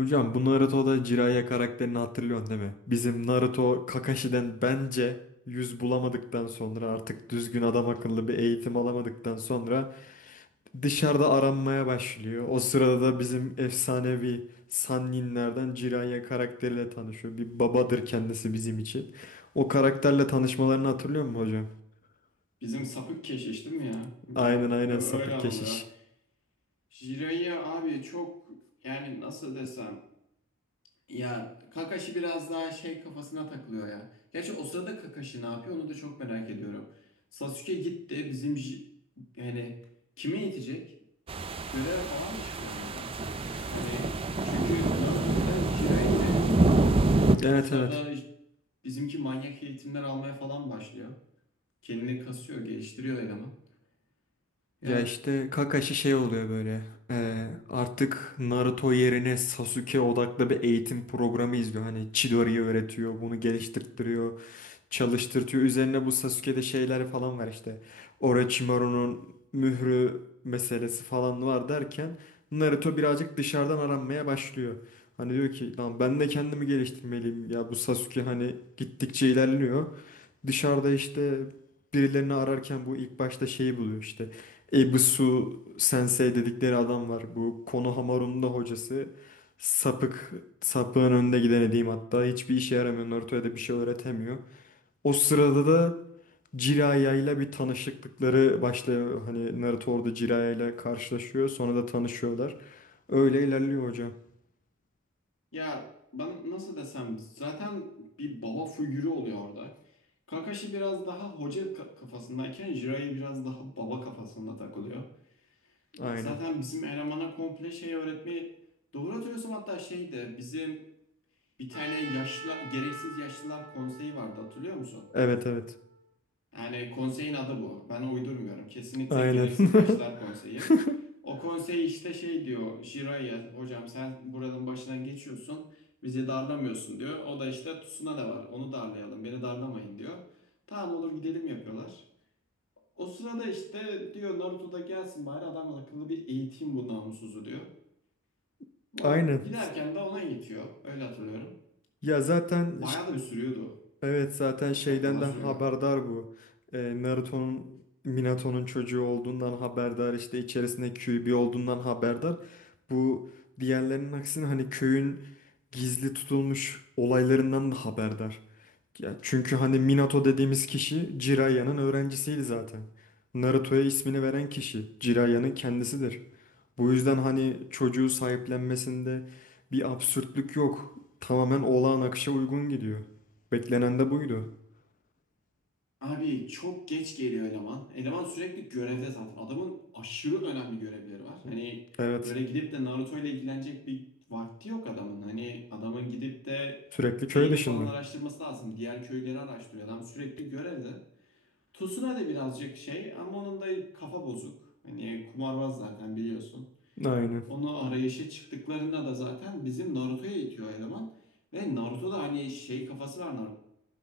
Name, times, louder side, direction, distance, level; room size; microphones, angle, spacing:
voice 1, 0.0-5.2 5.5-10.4 10.7-14.4 14.7-21.7 24.4-25.0 25.4-25.8 43.5-43.6 47.3-47.9 54.8-69.3 69.5-70.2 70.4-74.8 75.2-81.5 81.9-89.1 89.6-94.4 95.0-95.9 96.5-102.8 103.1-104.1 115.9-116.3 125.1-125.6 129.1-130.0 130.6-131.0 149.0-149.4 152.0-153.0 154.0-156.2 156.7-157.8 158.0-162.6 162.9-163.2 163.6-165.2 165.7-168.4 169.0-172.9 173.3-176.2 176.8-179.3 179.7-180.9 181.2-183.0 183.5-184.4 192.0-192.2 197.0-197.9 207.0-207.4, left 2 dB, 40° left, 0.7 m, -27 dB
voice 2, 22.6-25.8 26.9-28.6 28.8-30.0 31.1-34.1 34.3-36.9 37.3-38.8 39.2-39.8 40.2-40.9 41.7-43.1 43.7-44.1 44.4-46.8 47.5-48.2 48.8-51.1 51.8-53.5 54.8-55.1 105.5-105.9 106.1-109.7 110.3-115.1 116.0-118.5 118.9-120.8 121.6-125.1 126.5-130.7 131.2-135.7 136.0-140.3 140.7-142.0 143.0-147.7 148.9-151.6 152.7-153.8 154.9-155.8 186.0-191.8 192.2-196.8 197.3-201.0 201.7-204.5 204.8-206.6 207.5-211.1 211.5-213.5, left 1 dB, 85° left, 2.1 m, -35 dB
sound 1, 41.3-47.4, right 2 dB, 25° right, 0.5 m, -26 dB
Trumpet, 121.7-125.8, right 2 dB, 65° right, 2.3 m, -44 dB
11.5 x 6.2 x 5.2 m
head